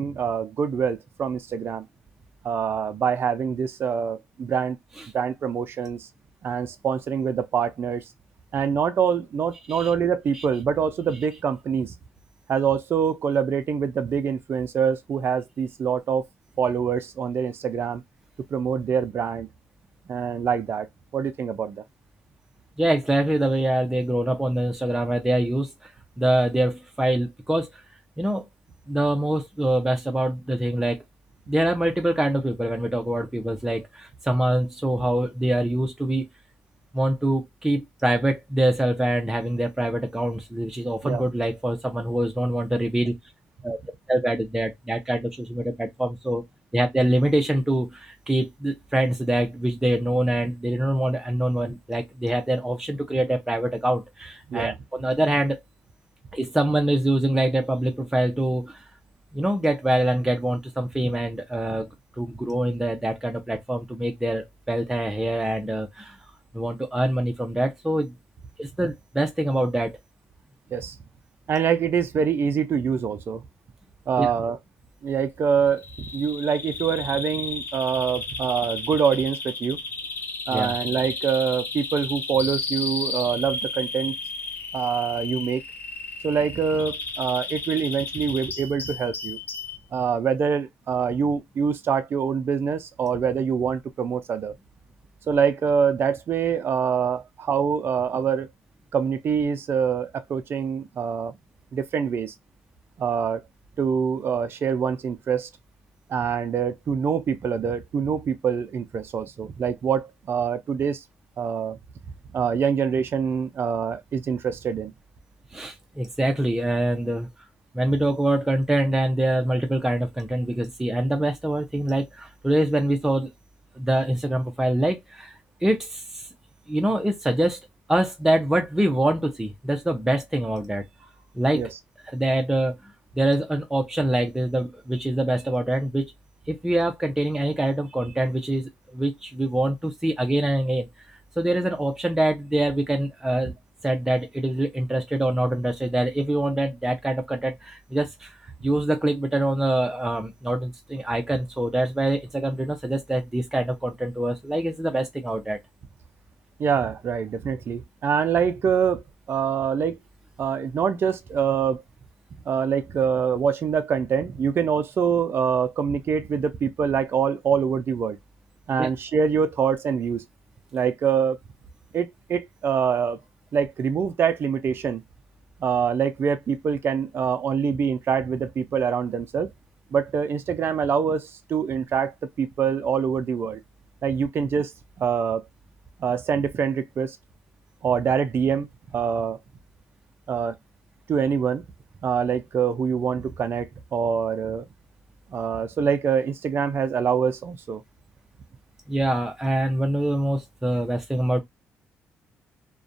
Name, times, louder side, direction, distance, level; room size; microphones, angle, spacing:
voice 1, 0.0-1.9 2.4-4.8 5.1-6.1 6.4-8.0 8.5-11.9 12.5-16.3 16.6-18.0 18.5-19.5 20.1-20.9 21.1-21.8 41.0-41.2 54.5-54.7 70.7-71.0 71.5-73.4 74.1-74.6 75.0-75.8 76.1-79.8 80.5-84.1 84.7-85.6 86.2-89.4 89.9-94.5 95.3-98.5 98.9-101.3 101.7-102.3 103.0-103.4 103.8-105.5 106.1-111.0 111.4-111.8 112.3-114.9 131.5-131.7 156.6-160.0 160.4-161.8 162.5-168.2 168.7-170.2 170.7-171.4 171.9-173.2 173.5-175.0 175.6-179.5 179.9-183.6 184.0-184.7 185.0-185.4 186.0-187.2 187.8-188.7 188.9-189.4 190.3-190.6 191.1-191.6 192.0-194.7 195.3-197.8, right 7 dB, 50° right, 0.4 m, -25 dB
voice 2, 22.8-25.9 26.2-27.8 28.2-28.5 28.9-31.0 31.5-36.3 36.9-43.2 43.6-43.8 44.1-46.4 46.7-55.6 56.3-58.8 59.3-61.9 62.2-66.2 66.5-68.1 68.6-70.0 74.2-74.3 80.5-80.7 115.5-117.3 117.7-123.3 123.8-126.3 126.7-127.6 127.9-130.8 131.3-131.6 132.1-132.8 133.1-136.1 136.5-140.9 141.4-143.6 143.8-155.6 168.8-168.9 198.9-201.4, right 1 dB, 10° right, 0.6 m, -24 dB
Bird vocalization bird call bird song, 75.8-89.8, left 3 dB, 40° left, 0.7 m, -33 dB
2.4 x 2.2 x 2.4 m
supercardioid pair, 70°, 5 cm